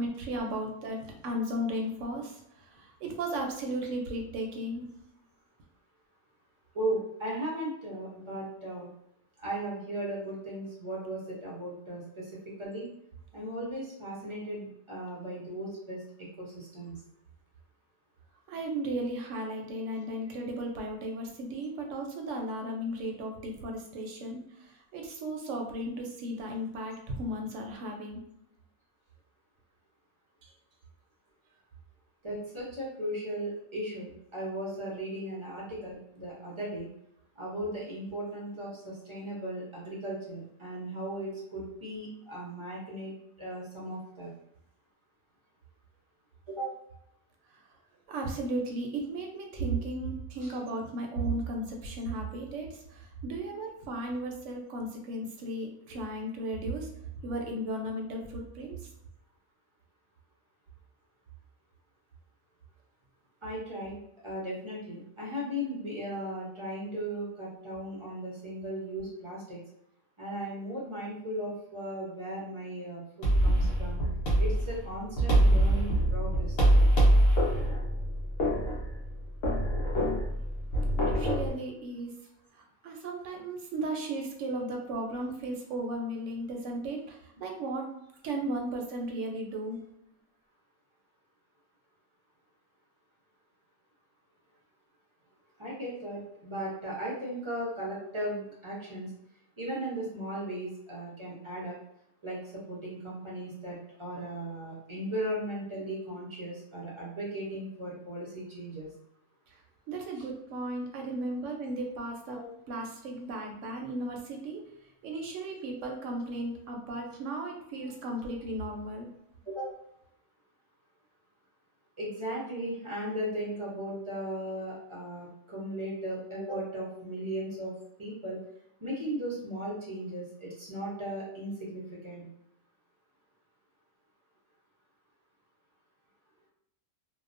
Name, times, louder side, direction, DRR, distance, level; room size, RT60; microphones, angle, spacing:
voice 1, 0.0-2.3 2.8-4.8 18.5-24.4 24.9-28.2 30.4-30.5 48.1-56.9 57.2-58.8 81.1-82.1 82.8-87.8 88.2-89.8 109.9-112.4 112.7-114.6 115.0-119.1, right 1 dB, 70° right, 1 dB, 0.8 m, -35 dB
voice 2, 6.7-8.9 9.4-12.9 13.3-16.9 19.7-20.2 32.2-36.9 37.4-44.3 46.5-46.8 49.6-49.7 50.4-50.5 63.4-64.0 64.2-69.6 70.2-74.0 74.4-76.9 95.6-99.1 99.6-101.8 102.2-108.9 110.2-110.3 112.3-112.5 119.5-119.7 122.0-127.7 128.0-128.4 128.8-132.3, right 1 dB, 45° right, -6 dB, 0.4 m, -37 dB
sound 1, 73.2-81.5, right 1 dB, 70° left, 1.1 m, -25 dB
2.7 x 2.1 x 2.4 m, 0.78 s
omnidirectional pair, 1.5 m